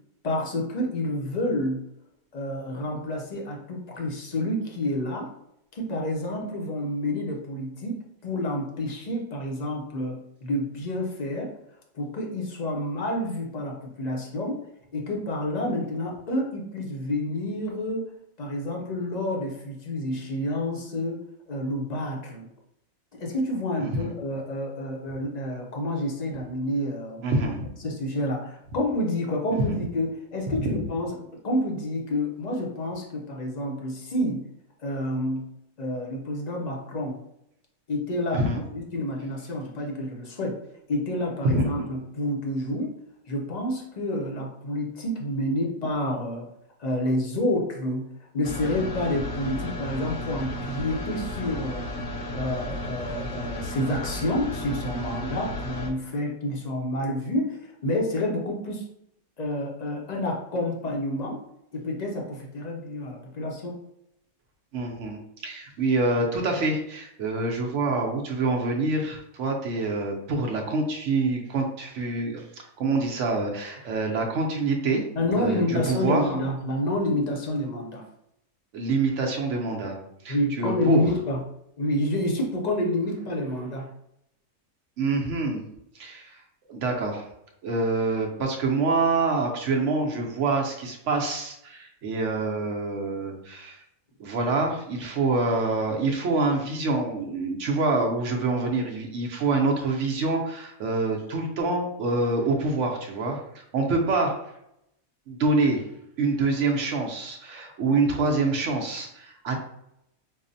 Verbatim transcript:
parce qu'ils veulent euh, remplacer à tout prix celui qui est là, qui par exemple vont mener des politiques pour l'empêcher par exemple de bien faire, pour qu'il soit mal vu par la population et que par là maintenant eux ils puissent venir par exemple lors des futures échéances euh, le battre. Est-ce que tu vois un peu euh, euh, euh, euh, comment j'essaie d'amener euh, mm-hmm. ce sujet-là? Comme vous dites quoi? Comme vous dites que, est-ce que tu penses, comme vous dites que, moi je pense que par exemple, si euh, euh, le président Macron était là, c'est une imagination, je ne vais pas dire que je le souhaite, était là par exemple pour toujours, je pense que la politique menée par euh, les autres ne serait pas des politiques par exemple pour empiéter sur Euh, euh, ses actions, sur son mandat, pour faire qu'ils soient mal vus, mais serait beaucoup plus euh, euh, un accompagnement et peut-être ça profiterait mieux à la population. Mm-hmm. Oui, euh, tout à fait. Euh, je vois où tu veux en venir. Toi, tu es euh, pour la continu, continu, comment on dit ça, euh, la continuité la euh, du pouvoir. Mandats, la non-limitation des mandats. Limitation des mandats. Oui, tu es pour. Oui, je, je suis pour qu'on ne limite pas les mandats. Mm-hmm. D'accord. Euh, parce que moi, actuellement, je vois ce qui se passe et euh, voilà, il faut, euh, il faut une vision. Tu vois où je veux en venir. Il faut une autre vision euh, tout le temps euh, au pouvoir, tu vois. On ne peut pas donner une deuxième chance ou une troisième chance à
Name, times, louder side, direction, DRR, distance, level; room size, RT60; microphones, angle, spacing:
voice 1, 0.2-1.9 2.3-5.3 5.7-11.5 11.9-14.6 14.9-18.1 18.4-22.5 23.1-27.2 27.8-34.5 34.8-35.5 35.8-37.2 37.9-38.4 38.7-40.6 40.9-43.0 43.3-46.5 46.8-48.1 48.3-58.9 59.4-61.4 61.7-63.8 75.2-78.0 80.3-81.4 81.8-83.9, left 1 dB, 55° left, 0 dB, 0.4 m, -29 dB
voice 2, 23.8-24.1 27.2-27.7 29.7-29.8 30.5-30.7 38.3-38.6 41.4-41.7 64.7-75.1 75.4-76.3 78.7-80.0 80.2-81.0 85.0-85.7 85.9-86.4 86.7-87.3 87.6-93.8 94.2-104.5 105.3-105.9 106.2-109.6, right 3 dB, 65° right, 1 dB, 0.9 m, -26 dB
sound 1, 48.4-55.9, left 1 dB, 75° left, 1.0 m, -33 dB
5.6 x 2.0 x 2.6 m, 0.78 s
omnidirectional pair, 1.5 m